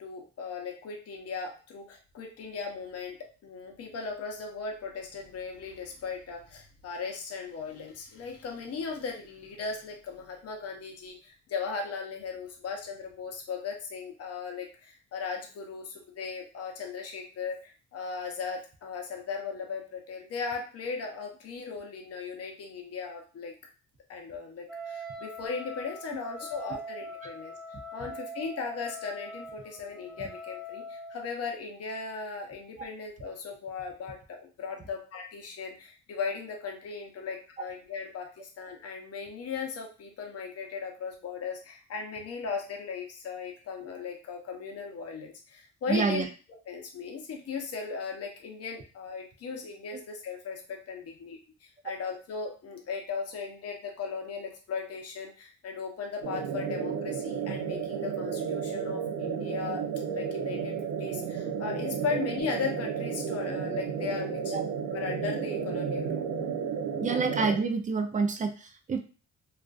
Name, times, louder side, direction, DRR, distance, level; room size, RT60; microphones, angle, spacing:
voice 1, 0.0-3.2 3.4-23.5 24.1-46.2 46.7-59.8 60.1-64.6 64.9-66.3 67.1-67.2, left 5 dB, 55° left, 2 dB, 0.7 m, -37 dB
Wind instrument woodwind instrument, 24.7-31.3, equal, ahead, 0.8 m, -42 dB
voice 2, 45.9-46.3 51.8-51.9 64.5-64.6 67.0-69.0, right 4 dB, 25° right, 7 dB, 0.4 m, -28 dB
sound 1, 56.2-67.6, right 7 dB, 85° right, 0.5 m, -32 dB
2.4 x 2.4 x 2.3 m, 0.36 s
cardioid pair, 90°, 30 cm